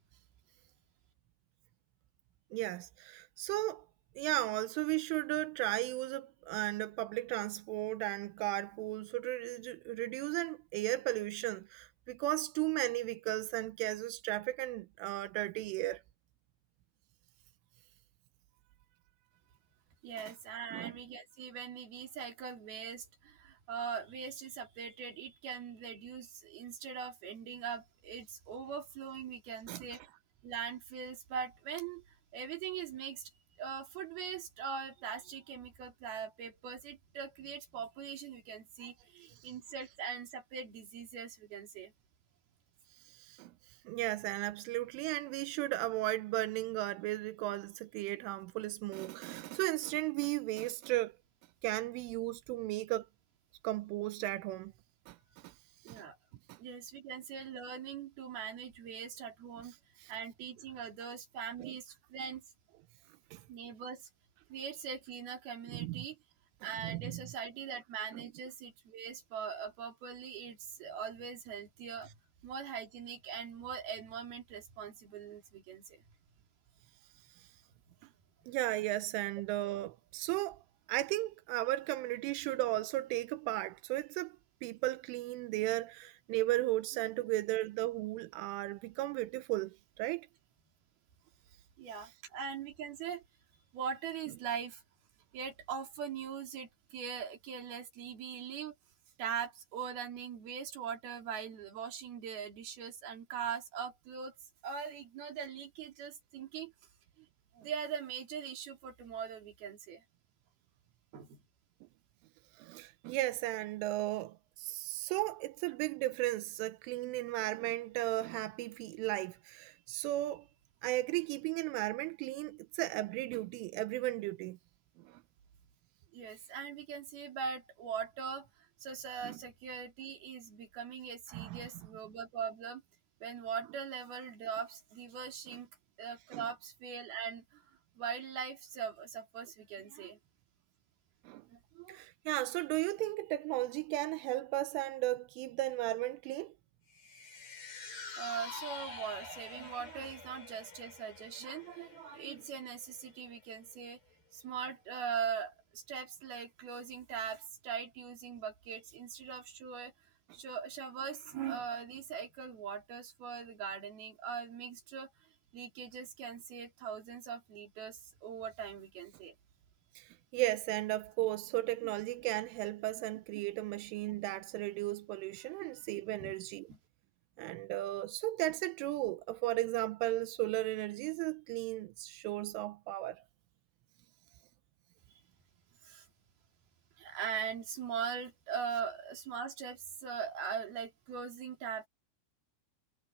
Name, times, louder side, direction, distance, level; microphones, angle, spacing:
voice 1, 2.5-3.9 4.2-16.0 20.3-20.4 20.7-21.0 29.7-29.9 43.1-43.5 43.9-51.2 51.6-53.1 53.6-54.7 55.1-55.5 55.8-56.0 56.5-56.6 60.0-60.1 61.6-61.7 63.3-63.4 65.7-66.1 66.8-67.2 68.1-68.3 77.4-77.5 78.5-80.6 80.9-90.3 112.6-120.5 120.8-124.6 125.0-125.2 129.2-129.4 131.3-131.7 136.3-136.5 141.2-141.4 141.9-146.5 170.0-176.7 177.4-183.2, right 17 dB, 90° right, 3.3 m, -35 dB
voice 2, 20.0-30.0 30.4-32.0 32.3-33.3 33.6-41.9 55.8-56.2 56.6-59.7 60.1-62.4 63.5-64.0 64.5-66.2 66.6-72.1 72.4-76.0 91.8-93.2 93.7-94.8 95.3-98.7 99.2-104.3 104.6-106.7 107.2-107.3 107.5-110.0 111.1-111.4 126.1-132.8 133.2-135.7 136.0-137.6 138.0-140.2 141.5-142.0 148.2-154.0 154.3-159.9 160.3-165.1 165.5-169.3 171.8-171.9 173.0-173.1 173.3-173.5 176.2-176.3 176.7-176.8 185.8-186.1 187.0-191.9, right 7 dB, 55° right, 4.9 m, -41 dB
sound 1, 146.9-153.4 153.7-153.8, left 4 dB, 30° left, 3.3 m, -47 dB
omnidirectional pair, 5.7 m